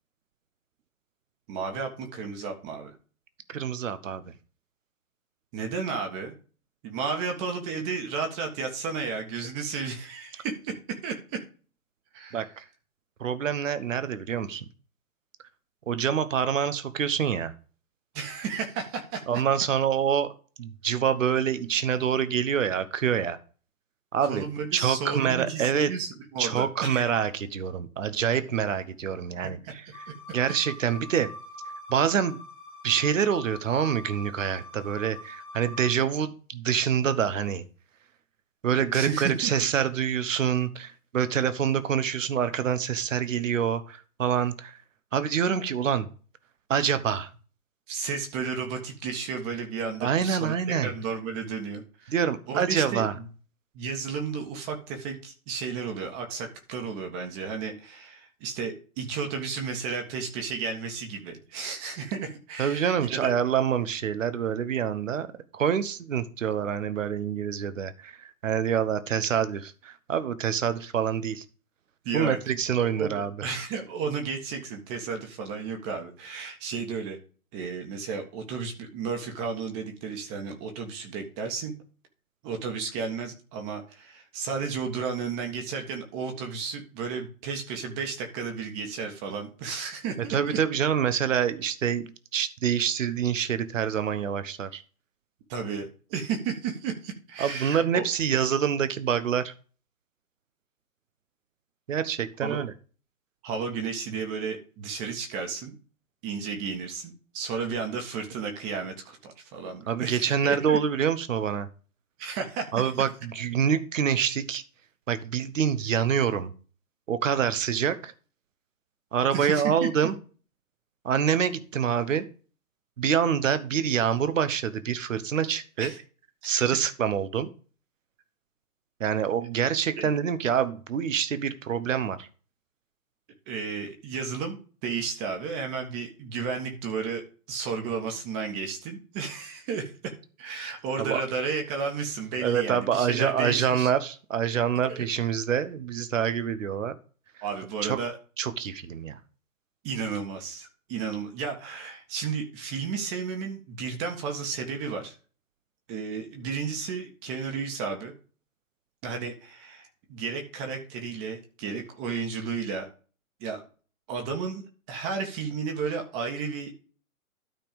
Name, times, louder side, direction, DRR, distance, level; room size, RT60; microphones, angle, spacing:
voice 1, 1.5-2.9 5.5-6.3 6.8-11.4 12.1-12.5 18.1-19.2 24.2-27.1 38.9-39.5 47.9-50.5 50.8-52.1 52.5-53.2 53.7-63.3 72.0-72.4 72.8-77.2 77.5-81.7 82.4-90.6 95.5-98.0 102.4-102.6 103.4-105.8 106.2-110.8 112.2-112.9 119.3-120.1 125.8-126.0 130.0-130.1 133.5-134.6 134.8-137.2 137.5-140.1 140.4-143.9 144.9-145.0 147.4-148.2 149.8-155.1 155.9-158.1 159.0-162.9 163.4-163.6 164.1-166.7, right 5 dB, 25° right, 3 dB, 1.6 m, -33 dB
voice 2, 3.5-4.3 12.3-12.6 13.2-14.6 15.9-17.5 19.3-20.3 20.6-23.4 24.1-24.4 24.7-25.9 26.4-30.0 30.3-31.3 31.9-32.4 32.8-37.6 38.6-44.8 45.1-46.1 46.7-47.3 50.0-50.9 52.1-53.1 62.6-65.3 65.5-71.4 72.1-73.3 90.3-94.8 97.4-99.5 101.9-102.7 109.9-111.7 112.7-114.6 115.1-116.5 117.1-118.1 119.1-120.2 121.0-122.2 123.0-125.9 126.4-127.5 129.0-132.3 141.0-141.2 142.4-146.9 147.9-148.0 148.4-149.2, right 8 dB, 60° right, 13 dB, 1.1 m, -26 dB
sound 1, 29.9-35.9, left 1 dB, 10° left, 1.8 m, -43 dB
12.5 x 4.3 x 5.3 m, 0.39 s
figure-of-eight pair, 130°, 43 cm